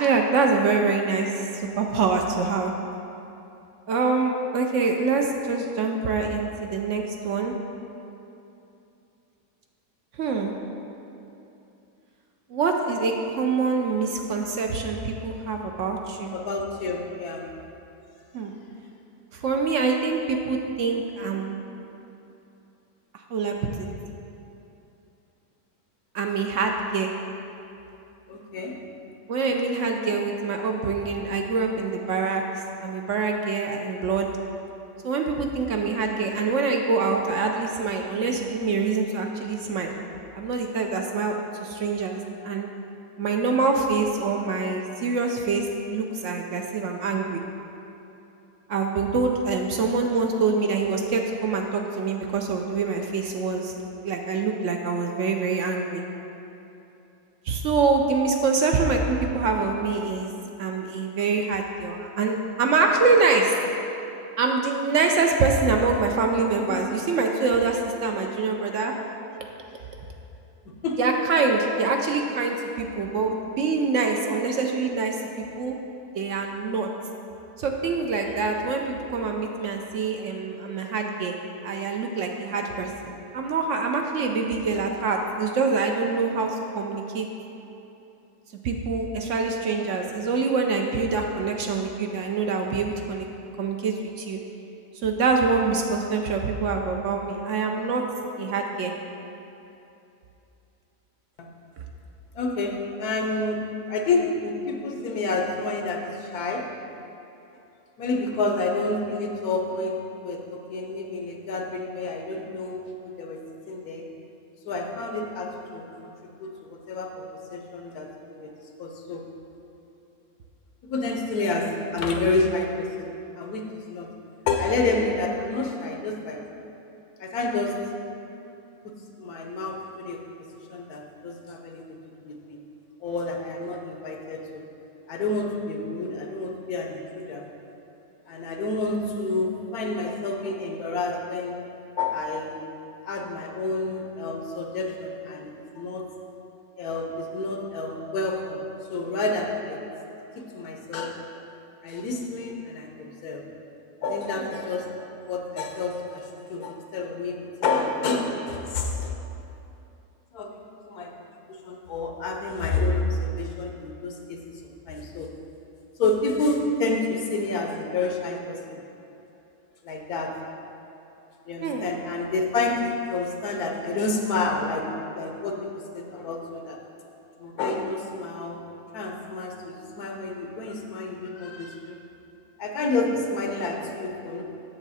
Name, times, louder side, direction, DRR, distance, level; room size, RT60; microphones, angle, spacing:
voice 1, 0.0-2.7 3.9-7.5 10.2-10.5 12.5-16.3 18.3-18.5 19.3-21.6 23.3-23.9 26.1-27.1 29.3-32.4 32.8-34.3 35.0-39.9 40.3-42.7 43.2-47.4 48.7-53.7 54.0-56.0 57.5-60.3 60.6-63.5 64.4-68.9 71.0-75.7 76.1-76.9 77.6-81.4 81.6-87.3 88.6-93.3 93.6-94.4 95.0-98.0 98.4-98.9 154.3-154.5 171.6-171.9, right 4 dB, 65° right, 3 dB, 0.8 m, -25 dB
voice 2, 16.3-17.5 28.3-28.8 66.7-66.9 70.8-71.1 77.9-78.1 101.4-101.5 102.3-103.6 103.9-106.6 108.0-112.8 113.0-113.4 113.7-114.1 114.7-116.1 116.4-117.2 117.5-118.5 118.8-119.2 120.8-124.1 124.5-126.4 127.2-127.7 128.8-132.6 133.0-134.6 135.1-137.4 138.3-141.5 142.0-142.6 143.0-146.0 146.8-148.6 148.9-149.8 150.4-151.1 151.8-153.4 154.0-156.2 156.5-159.1 160.3-161.1 161.6-165.3 166.0-168.8 169.8-170.3 171.5-174.9 175.1-176.8 177.4-178.6 178.9-182.0 182.6-184.4, left 3 dB, 80° left, 2 dB, 1.3 m, -29 dB
7.2 x 7.0 x 4.1 m, 2.8 s
omnidirectional pair, 1.6 m